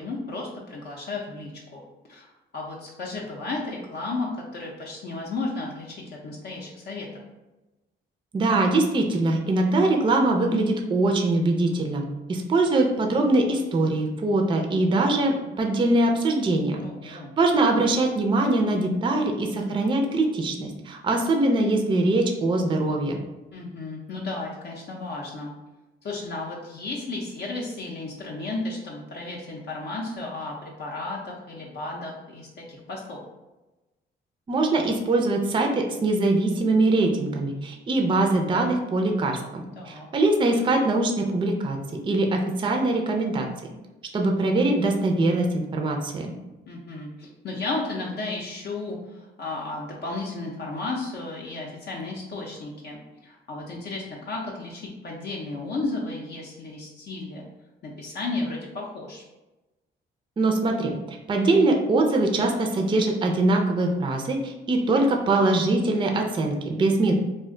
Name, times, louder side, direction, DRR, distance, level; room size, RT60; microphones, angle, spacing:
voice 1, 0.0-1.8 2.1-7.1 16.8-17.3 23.5-25.5 26.0-33.2 39.8-40.1 46.7-57.4 57.8-59.2, left 2 dB, 60° left, -3 dB, 0.5 m, -33 dB
voice 2, 8.3-23.2 34.5-41.8 42.0-43.5 44.1-46.3 60.4-67.1, right 2 dB, 25° right, 2 dB, 0.4 m, -23 dB
2.4 x 2.2 x 3.6 m, 1.1 s
cardioid pair, 90°, 20 cm